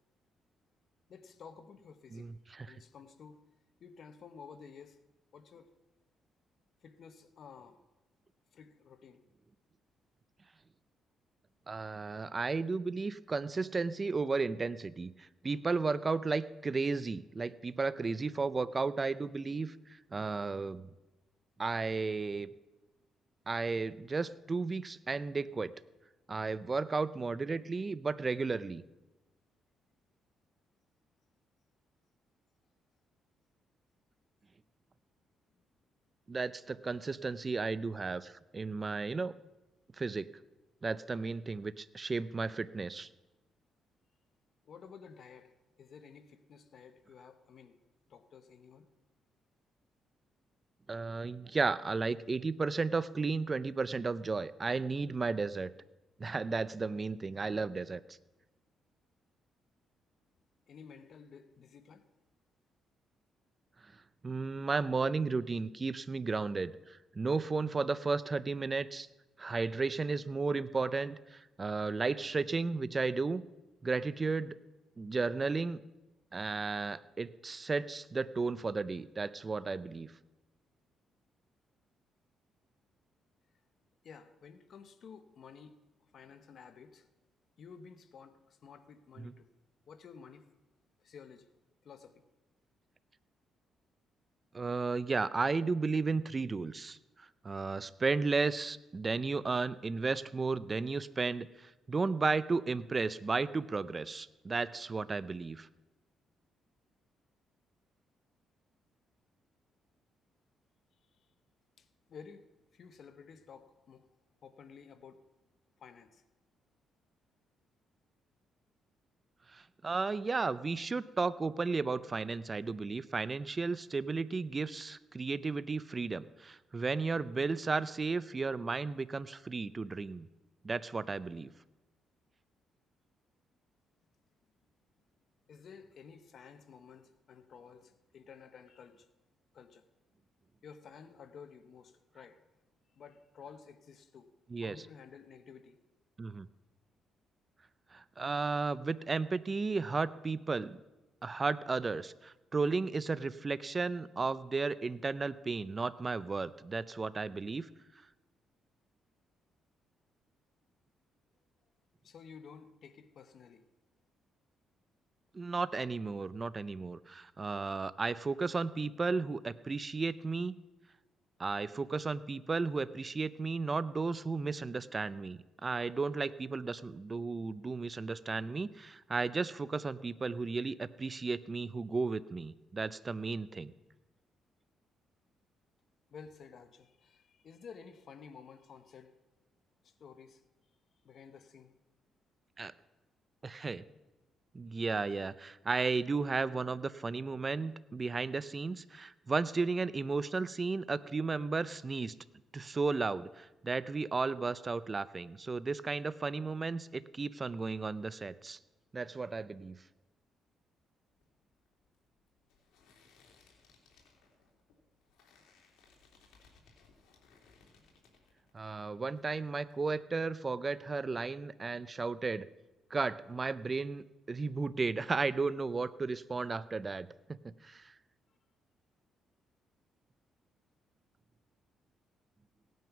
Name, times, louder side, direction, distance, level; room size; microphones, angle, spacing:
voice 1, 1.1-2.3 2.7-3.5 3.8-5.0 5.3-5.7 6.8-7.8 8.5-9.2 44.6-47.8 48.1-48.9 60.7-62.1 84.0-87.1 87.6-89.5 89.9-90.5 91.0-91.5 91.8-92.2 111.8-112.5 112.7-114.1 114.4-115.2 115.8-116.2 135.5-139.1 139.5-139.9 140.6-142.4 142.9-144.3 144.6-145.8 162.0-163.7 186.1-189.2 189.8-190.4 191.0-191.8, left 6 dB, 60° left, 1.0 m, -53 dB
voice 2, 2.1-2.7 11.7-20.9 21.6-22.5 23.5-25.7 26.3-28.8 36.3-39.3 40.0-40.3 40.8-43.1 50.9-55.7 56.2-58.0 64.2-69.1 69.4-73.4 73.8-74.6 75.0-75.8 76.3-80.1 89.2-89.3 94.5-105.7 119.5-130.3 130.6-131.5 144.5-144.7 146.2-146.5 147.9-150.8 151.2-157.7 165.3-170.6 171.4-183.7 192.6-192.7 193.4-193.8 194.5-202.1 202.5-208.6 208.9-209.8 218.5-222.5 222.9-227.9, right 4 dB, 30° right, 0.6 m, -34 dB
sound 1, 211.1-218.8 219.1-219.8, left 4 dB, 90° left, 2.8 m, -65 dB
17.0 x 9.3 x 5.9 m
cardioid pair, 90°, 0 cm